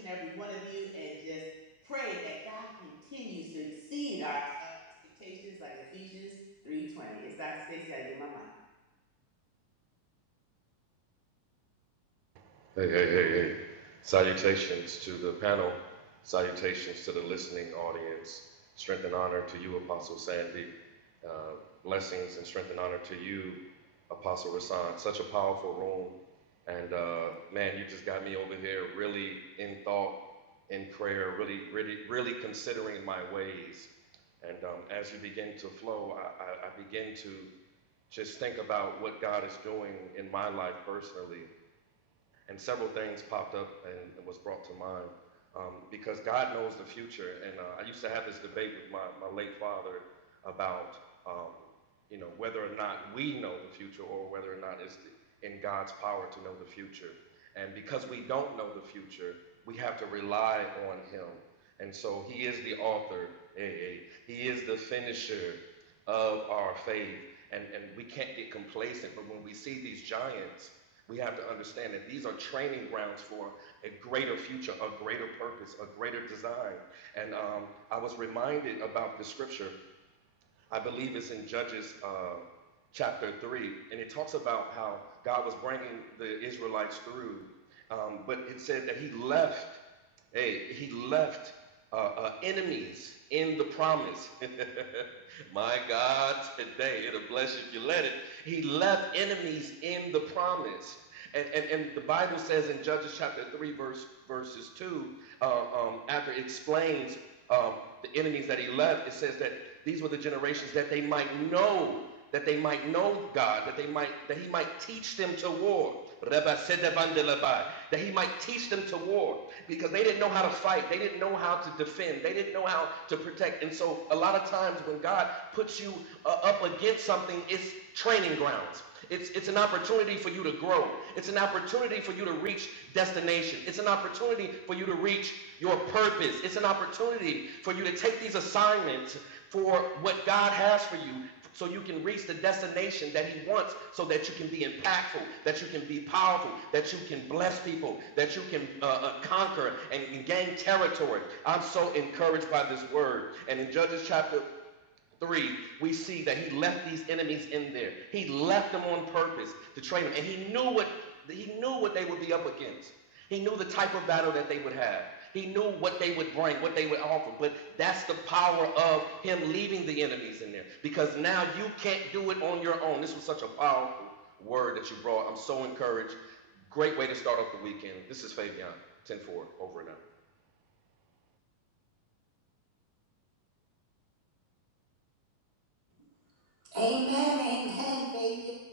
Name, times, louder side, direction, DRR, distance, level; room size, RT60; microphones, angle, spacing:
voice 1, 0.0-1.4 1.8-4.8 5.2-6.4 6.6-8.5, equal, 30° left, -6 dB, 1.0 m, -40 dB
voice 2, 12.7-15.8 16.2-18.4 18.8-20.7 21.2-23.6 24.2-26.1 26.7-30.1 30.7-33.9 34.4-37.5 38.1-41.5 42.5-45.1 45.5-50.0 50.4-50.9 51.3-51.5 52.1-55.0 55.4-57.1 57.6-59.3 59.7-61.4 61.8-65.6 66.1-67.2 67.5-70.7 71.1-79.7 80.7-82.4 82.9-85.0 85.2-87.5 87.9-89.6 90.3-91.5 91.9-107.2 107.5-107.8 108.1-109.5 109.9-112.0 112.3-135.3 135.6-154.4 155.2-160.9 161.2-174.1 174.4-176.4 176.7-178.8 179.1-180.0, right 8 dB, 90° right, 6 dB, 2.3 m, -32 dB
voice 3, 186.7-188.5, right 2 dB, 25° right, -3 dB, 0.6 m, -30 dB
10.5 x 3.8 x 5.4 m, 1.1 s
omnidirectional pair, 3.9 m